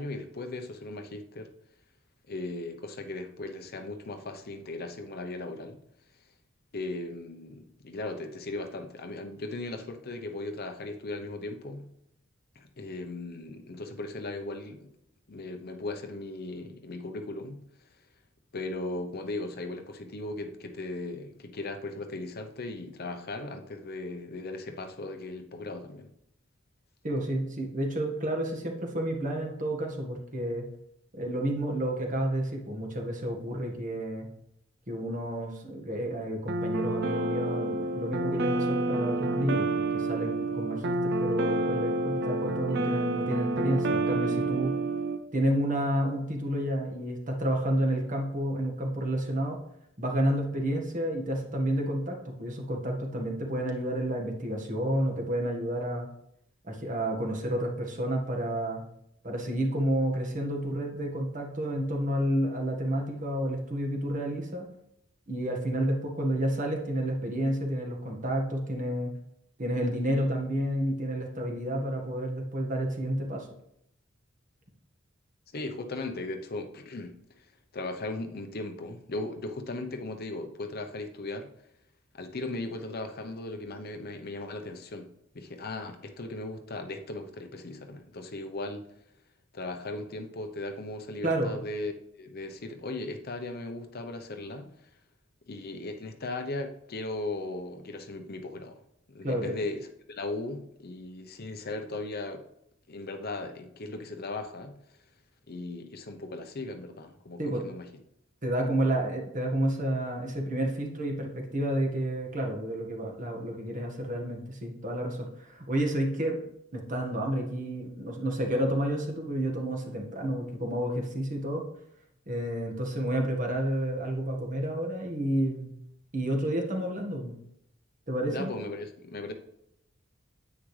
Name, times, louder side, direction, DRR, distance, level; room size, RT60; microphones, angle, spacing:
voice 1, 0.0-1.5 2.3-5.8 6.7-11.9 12.5-14.9 15.3-17.6 18.5-26.1 75.5-81.5 82.1-85.1 85.3-88.8 89.5-91.9 92.2-94.9 95.5-98.8 99.1-102.4 102.9-105.0 105.5-107.9 128.3-129.3, left 2 dB, 50° left, 5 dB, 0.8 m, -37 dB
voice 2, 27.0-30.6 31.1-34.3 34.9-44.7 45.3-49.6 50.0-56.1 56.7-58.8 59.2-64.7 65.3-69.1 69.6-73.5 91.2-91.6 99.2-99.5 107.4-107.6 108.4-116.4 116.7-121.6 122.3-125.7 126.1-127.4 128.1-128.5, right 1 dB, 40° right, 1 dB, 1.6 m, -30 dB
sound 1, 36.5-45.2, right 2 dB, 60° right, 0.7 m, -29 dB
9.8 x 8.4 x 3.3 m, 0.76 s
head